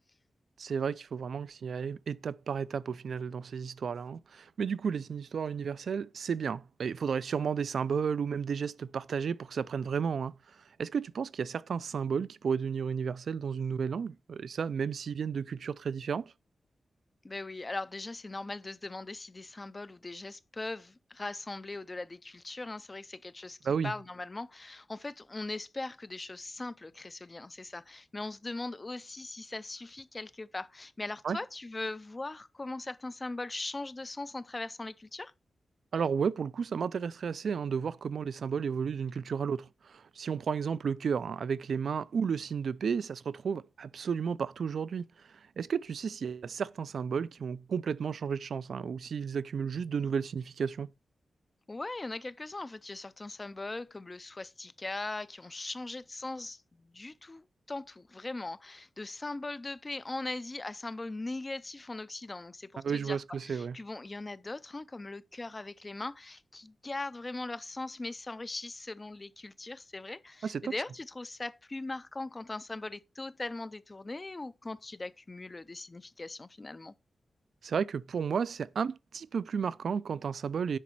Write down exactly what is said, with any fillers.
C'est vrai qu'il faut vraiment s'y aller étape par étape au final dans ces histoires-là, hein. Mais du coup, les histoires universelles, c'est bien. Et il faudrait sûrement des symboles ou même des gestes partagés pour que ça prenne vraiment, hein. Est-ce que tu penses qu'il y a certains symboles qui pourraient devenir universels dans une nouvelle langue? Heu, et ça, même s'ils viennent de cultures très différentes? Ben oui, alors déjà, c'est normal de se demander si des symboles ou des gestes peuvent rassembler au-delà des cultures, hein. C'est vrai que c'est quelque chose Bah qui oui. parle normalement. En fait, on espère que des choses simples créent ce lien, c'est ça. Mais on se demande aussi si ça suffit quelque part. Mais alors Ouais. toi, tu veux voir comment certains symboles changent de sens en traversant les cultures? Alors ouais, pour le coup, ça m'intéresserait assez, hein, de voir comment les symboles évoluent d'une culture à l'autre. Si on prend exemple le cœur, hein, avec les mains ou le signe de paix, ça se retrouve absolument partout aujourd'hui. Est-ce que tu sais s'il y a certains symboles qui ont complètement changé de chance, hein, ou s'ils accumulent juste de nouvelles significations? Ouais, il y en a quelques-uns en fait. Il y a certains symboles comme le swastika qui ont changé de sens du tout, en tout, vraiment. De symbole de paix en Asie à symbole négatif en Occident, donc c'est Ah pour te oui, je vois dire ce que quoi. c'est, ouais. Puis bon, il y en a d'autres, hein, comme le cœur avec les mains, qui gardent vraiment leur sens mais s'enrichissent selon les cultures, c'est vrai. Ah, c'est Mais top ça. d'ailleurs, tu trouves ça plus marquant quand un symbole est totalement détourné ou quand il accumule des significations finalement? C'est vrai que pour moi, c'est un petit peu plus marquant quand un symbole est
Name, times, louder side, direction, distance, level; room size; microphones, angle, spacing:
voice 1, 0.6-16.3 23.6-23.9 31.2-31.4 35.9-50.9 62.8-63.8 70.4-70.7 77.6-80.8, right 6 dB, 65° right, 0.3 m, -33 dB
voice 2, 17.2-23.6 23.8-35.3 51.7-76.9, left 2 dB, 20° left, 0.4 m, -40 dB
10.0 x 4.2 x 4.4 m
wide cardioid pair, 165°, 0 cm